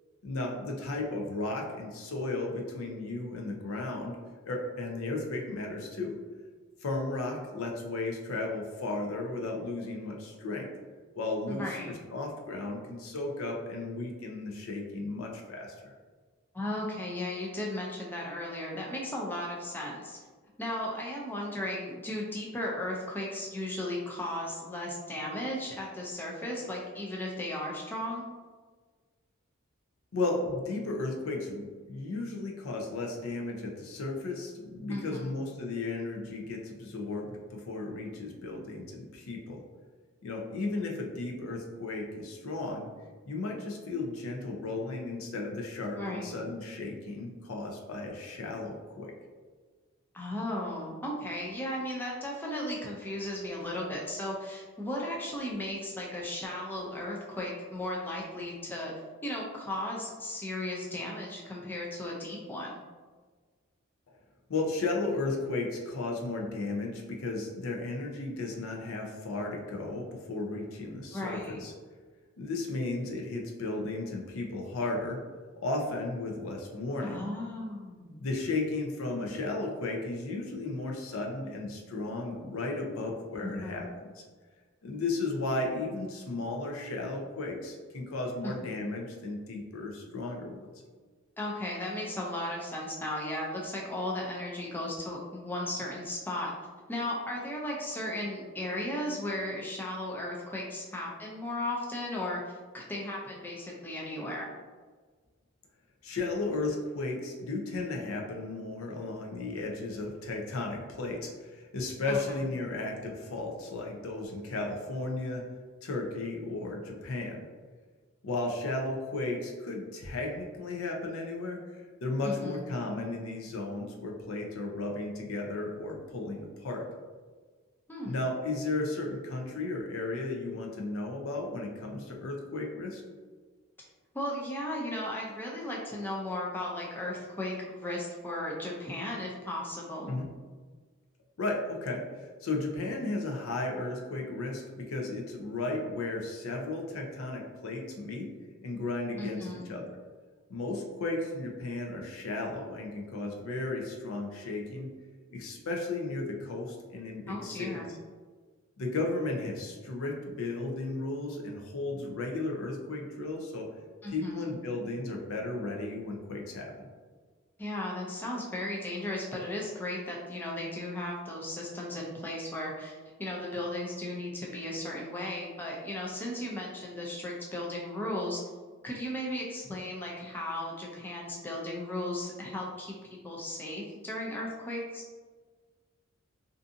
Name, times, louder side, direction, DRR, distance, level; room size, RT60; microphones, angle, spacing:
voice 1, 0.2-4.2 4.4-6.2 6.8-10.7 11.2-15.9 30.1-39.6 40.2-42.9 43.3-49.1 64.1-64.2 64.5-71.7 72.4-75.2 75.6-77.2 78.2-84.2 84.8-90.7 106.0-115.5 115.8-117.5 118.2-126.9 128.0-133.0 140.1-140.3 141.4-148.3 148.6-150.0 150.5-154.9 155.3-157.8 158.8-163.7 164.1-166.9, left 2 dB, 80° left, 1 dB, 0.5 m, -34 dB
voice 2, 11.5-11.9 16.5-20.2 20.6-28.2 34.9-35.3 45.9-46.4 50.1-58.9 59.2-62.8 71.1-71.6 77.0-78.2 83.4-83.9 88.4-88.5 91.4-96.5 96.9-104.5 112.1-112.4 122.2-122.6 127.9-128.2 133.8-133.9 134.1-140.2 149.2-149.7 157.3-157.9 164.0-164.5 167.6-178.4 178.8-182.9 183.2-185.0, left 1 dB, 10° left, -3 dB, 0.3 m, -36 dB
2.5 x 2.5 x 2.4 m, 1.4 s
head